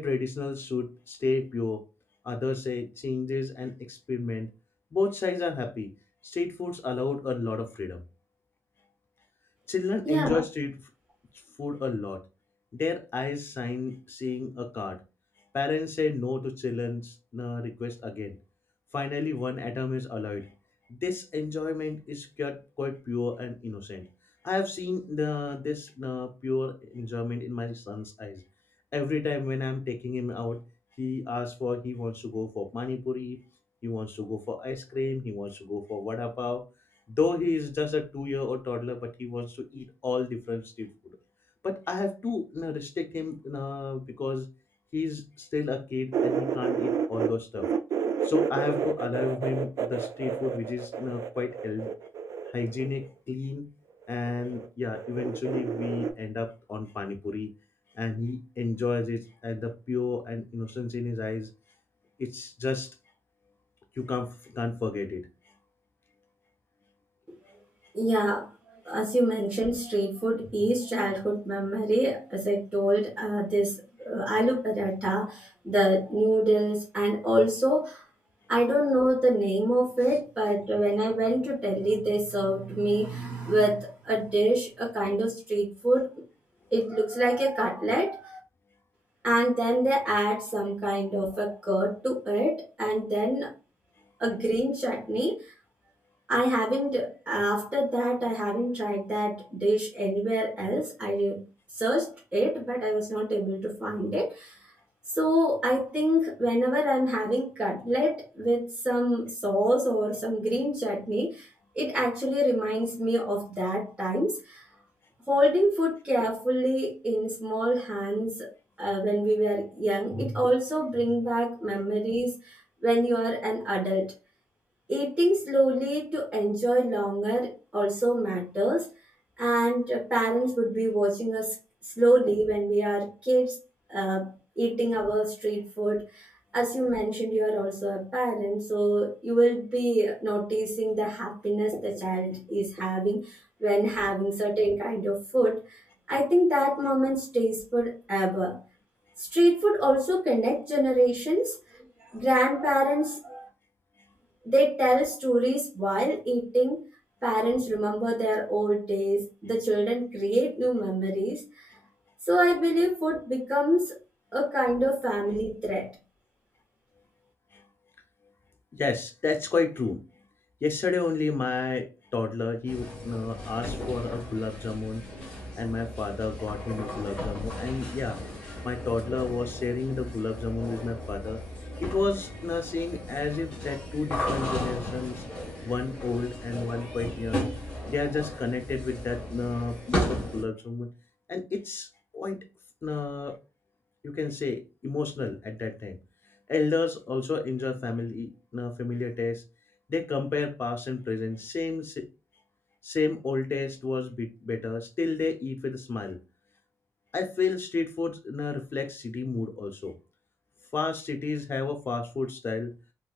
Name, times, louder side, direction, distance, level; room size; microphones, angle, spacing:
voice 1, 0.0-1.8 2.2-4.5 4.9-5.9 6.2-8.0 9.7-10.8 11.6-12.2 12.7-15.0 15.5-18.4 18.9-20.5 20.9-24.0 24.4-28.4 28.9-30.6 31.0-33.4 33.8-36.6 37.1-41.2 41.6-44.5 44.9-47.7 48.2-51.9 52.5-53.7 54.1-57.5 57.9-61.5 62.2-62.9 63.9-65.3 68.9-69.0 167.5-167.6 168.7-170.0 170.6-175.1 175.6-178.2 178.6-181.4 181.8-185.3 185.6-187.5 187.9-190.9 191.3-192.4 192.8-193.4 194.0-196.0 196.5-199.4 199.9-202.1 202.8-206.2 207.1-209.9 210.7-212.8, left 4 dB, 40° left, 0.7 m, -31 dB
voice 2, 10.1-10.4 67.9-68.5 68.8-78.0 78.5-86.1 86.7-88.4 89.2-93.5 94.2-95.4 96.3-101.4 101.7-104.6 105.1-111.5 111.7-114.6 115.3-118.5 118.8-124.1 124.9-128.9 129.4-131.5 132.0-133.6 133.9-145.8 146.1-148.6 149.2-151.8 152.1-153.5 154.4-156.8 157.2-161.7 162.3-163.9 164.3-165.9, right 1 dB, 15° right, 1.3 m, -26 dB
sound 1, 46.1-47.3 47.5-53.1 54.1-54.7 54.9-56.1, right 7 dB, 65° right, 0.4 m, -30 dB
sound 2, 172.7-190.4, left 1 dB, 15° left, 1.4 m, -35 dB
3.8 x 2.6 x 2.4 m
wide cardioid pair, 130°, 6 cm